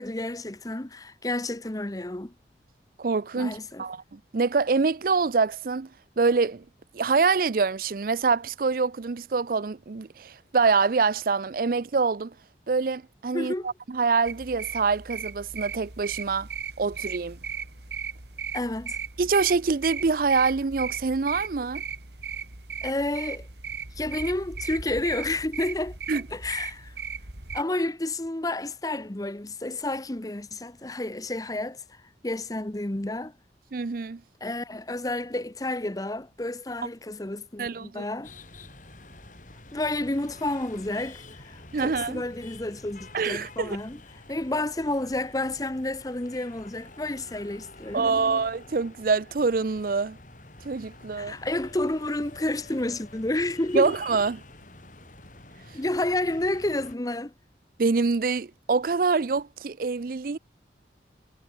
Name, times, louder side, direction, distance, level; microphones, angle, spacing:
voice 1, 0.0-2.3 3.3-3.8 13.3-13.7 18.5-19.0 22.8-23.5 23.9-26.0 26.3-26.9 27.5-33.3 34.4-38.3 39.7-44.0 44.3-48.4 51.1-53.9 55.7-57.3, left 2 dB, 20° left, 0.9 m, -30 dB
voice 2, 3.0-5.9 6.2-6.6 6.9-12.3 12.7-16.5 16.8-17.4 19.2-21.8 26.1-26.2 33.7-34.2 37.6-38.0 41.7-42.2 43.1-43.8 47.9-50.2 50.6-51.3 53.7-54.4 57.8-60.4, right 4 dB, 55° right, 0.5 m, -25 dB
sound 1, 14.2-27.6, right 6 dB, 75° right, 3.5 m, -37 dB
sound 2, 38.2-57.0, left 2 dB, 45° left, 5.5 m, -48 dB
head